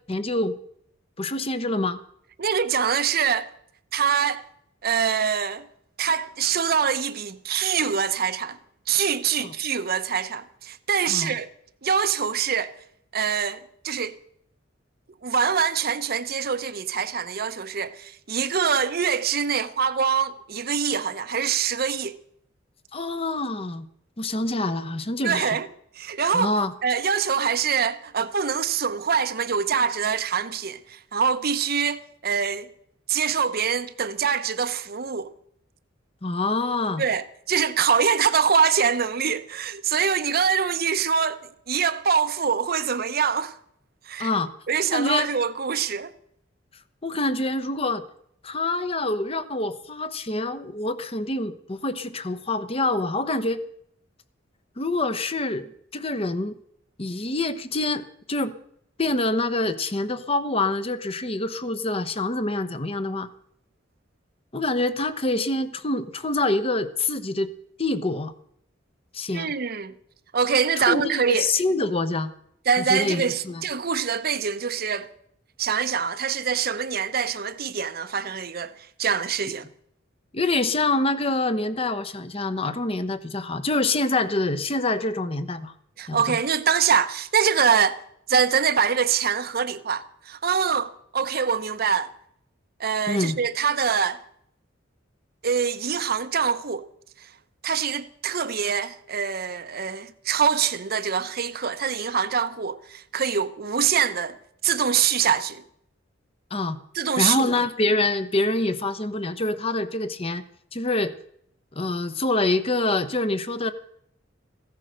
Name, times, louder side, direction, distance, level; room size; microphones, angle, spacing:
voice 1, 0.1-0.5 1.2-2.0 9.4-9.5 11.1-11.3 22.9-23.9 24.2-25.6 26.3-26.7 36.2-37.0 44.2-44.5 44.9-45.3 47.0-48.0 48.4-53.6 54.8-56.6 57.0-58.6 59.0-63.3 64.5-67.5 67.8-68.3 69.1-69.5 70.8-72.3 72.8-73.6 80.3-85.7 86.1-86.4 93.1-93.4 106.5-106.8 107.2-110.4 110.7-111.1 111.7-113.7, left 2 dB, 30° left, 0.9 m, -26 dB
voice 2, 2.4-3.5 3.9-4.4 4.8-5.7 6.0-8.6 8.9-11.5 11.8-12.7 13.1-14.2 15.2-22.2 25.2-25.7 26.0-26.5 26.8-32.7 33.1-35.3 37.0-43.6 44.1-44.3 44.7-46.1 69.3-69.9 70.3-71.5 72.7-75.1 75.6-78.7 79.0-79.7 86.0-88.0 88.3-92.1 92.8-94.2 95.4-96.9 97.2-97.3 97.6-104.4 104.6-105.6 106.9-107.5, right 7 dB, 50° right, 0.8 m, -24 dB
15.5 x 10.5 x 6.5 m
head